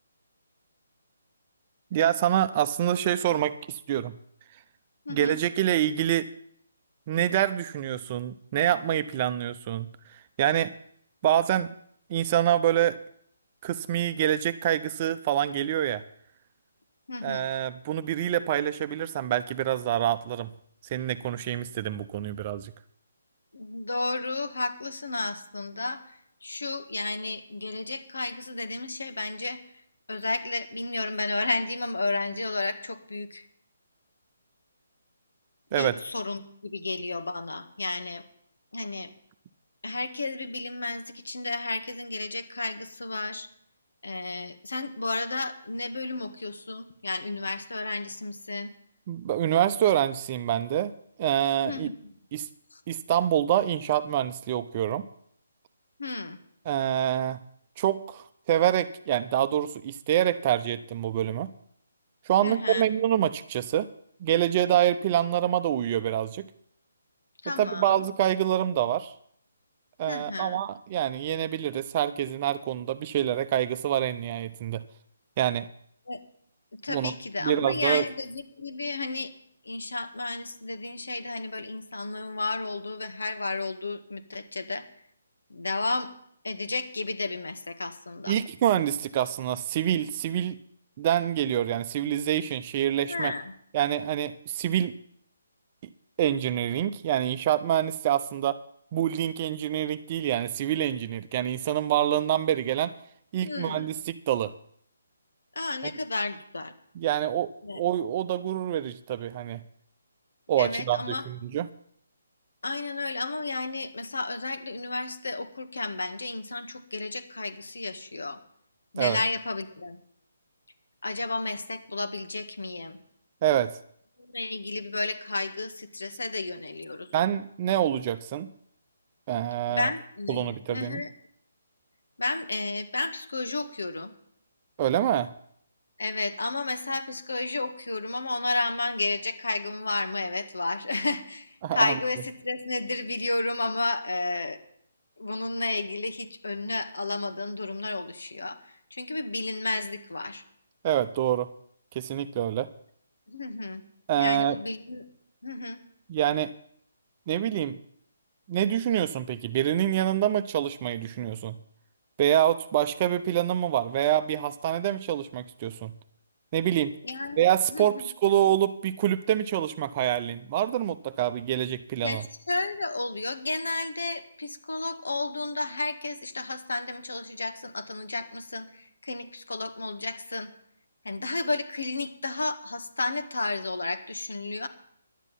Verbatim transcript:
Ya sana aslında şey sormak istiyorum. Hı hı. Gelecek ile ilgili neler düşünüyorsun? Ne yapmayı planlıyorsun? Yani bazen insana böyle kısmi gelecek kaygısı falan geliyor ya. Hı hı. Ee, bunu biriyle paylaşabilirsem belki biraz daha rahatlarım. Seninle konuşayım istedim bu konuyu birazcık. Doğru, haklısın aslında. Şu yani gelecek kaygısı dediğimiz şey bence özellikle bilmiyorum ben öğrenciyim ama öğrenci olarak çok büyük bir Evet. sorun gibi geliyor bana. Yani hani herkes bir bilinmezlik içinde, herkesin gelecek kaygısı var. Ee, sen bu arada ne bölüm okuyorsun? Yani üniversite öğrencisi misin? Üniversite öğrencisiyim ben de. Ee, Hı İ- İs- İstanbul'da inşaat mühendisliği okuyorum. hı. Ee, Çok severek yani daha doğrusu isteyerek tercih ettim bu bölümü. Şu Hı anlık da hı. memnunum açıkçası. Geleceğe dair planlarıma da uyuyor birazcık. E tabii bazı Tamam. kaygılarım da var. Ee, Hı hı. Ama yani yenebiliriz. Herkesin her konuda bir şeylere kaygısı var en nihayetinde. Yani Tabii bunu ki de ama biraz da yani dediğim gibi hani inşaat mühendisi dediğin şey de hani böyle insanlığın var olduğu ve her var olduğu müddetçe de devam edecek gibi de bir meslek aslında. ilk mühendislik aslında sivil, sivilden geliyor yani civilization, şehirleşme. Ha. Yani hani sivil engineering yani inşaat mühendisliği aslında building engineering değil yani civil engineering yani insanın varlığından beri gelen ilk Hmm. mühendislik dalı. Aa, ne kadar güzel. Yani o o Evet. o da gurur verici tabii hani o Evet açıdan ama düşününce. aynen öyle ama yani mesela özellikle üniversite okurken bence insan çok gelecek kaygısı yaşıyor. Evet. Neler yapabilirim? Acaba meslek bulabilecek miyim? Evet. Bununla ilgili bir böyle kaygı, strese de yöneliyoruz. Sen ne olacaksın? Ee, Ben Okulunu hı bitirdiğinde. hı. Ben e, ben psikoloji okuyorum. Öyle mi? Evet ama mesela psikoloji okuyorum ama ona rağmen gelecek kaygım var mı? Evet var. Kaygı ve Anladım. stres nedir biliyorum ama e, bununla ilgili hiç önüne alamadığım durumlar oluşuyor. Çünkü bir bilinmezlik var. Evet doğru. Kesinlikle öyle. Hı hı. Yani o Ee, bilin... Hı hı. Yani ne bileyim ne düşünüyorsun peki? Birinin yanında mı çalışmayı düşünüyorsun? Veyahut başka bir planın mı var? Veya bir hastanede mi çalışmak istiyorsun? Ne bileyim. Yani Veya hı spor hı. psikoloğu olup bir kulüpte mi çalışmak hayalin? Vardır mutlaka bir gelecek Ya planı. şöyle oluyor. Genelde psikolog olduğunda herkes işte hastanede mi çalışacaksın, atanacak mısın, klinik psikolog mu olacaksın? Hani daha böyle klinik, daha hastane tarzı olarak düşünülüyor.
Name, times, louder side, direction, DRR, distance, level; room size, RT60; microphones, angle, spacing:
voice 1, 1.9-4.2 5.1-6.3 7.1-9.9 10.4-10.7 11.2-11.7 12.1-13.0 13.6-16.0 17.2-20.5 20.9-22.7 35.7-36.0 49.1-50.9 51.2-51.9 52.3-52.5 52.9-55.0 56.7-57.4 57.8-61.5 62.3-63.9 64.2-66.4 67.6-69.1 70.0-74.8 75.4-75.7 76.9-77.1 77.4-78.0 88.3-90.6 91.0-93.3 93.7-94.9 96.2-98.6 98.9-102.9 103.3-104.5 105.8-105.9 106.9-109.6 110.5-111.7 119.0-119.2 123.4-123.7 127.1-128.5 129.3-129.9 130.3-131.0 134.8-135.3 141.6-142.0 150.8-151.5 151.9-152.7 154.1-154.6 156.1-156.5 157.3-157.8 158.5-161.6 162.2-165.9 166.5-166.9 167.4-172.3, right 11 dB, 30° right, 12 dB, 0.7 m, -26 dB
voice 2, 5.1-5.4 17.1-17.5 23.5-26.0 26.4-29.6 30.1-33.4 35.7-38.2 38.7-39.1 39.8-43.5 44.0-48.7 51.6-51.9 52.7-52.8 56.0-56.4 62.4-62.8 67.4-68.0 70.1-70.6 76.1-76.2 76.7-79.3 79.7-84.8 85.5-86.1 86.4-88.4 93.1-93.5 103.4-103.9 105.6-106.7 107.6-107.8 110.6-111.3 112.6-118.4 118.9-120.0 121.0-123.0 124.2-127.1 129.7-131.1 132.2-134.1 136.0-144.6 145.2-148.6 148.9-150.4 153.3-153.8 154.2-155.0 155.4-155.8 167.0-167.4 167.7-168.1 172.0-180.5 181.0-184.7, left 2 dB, 80° left, 7 dB, 1.8 m, -32 dB
11.0 x 8.1 x 9.2 m, 0.66 s
hypercardioid pair, 155°, 0 cm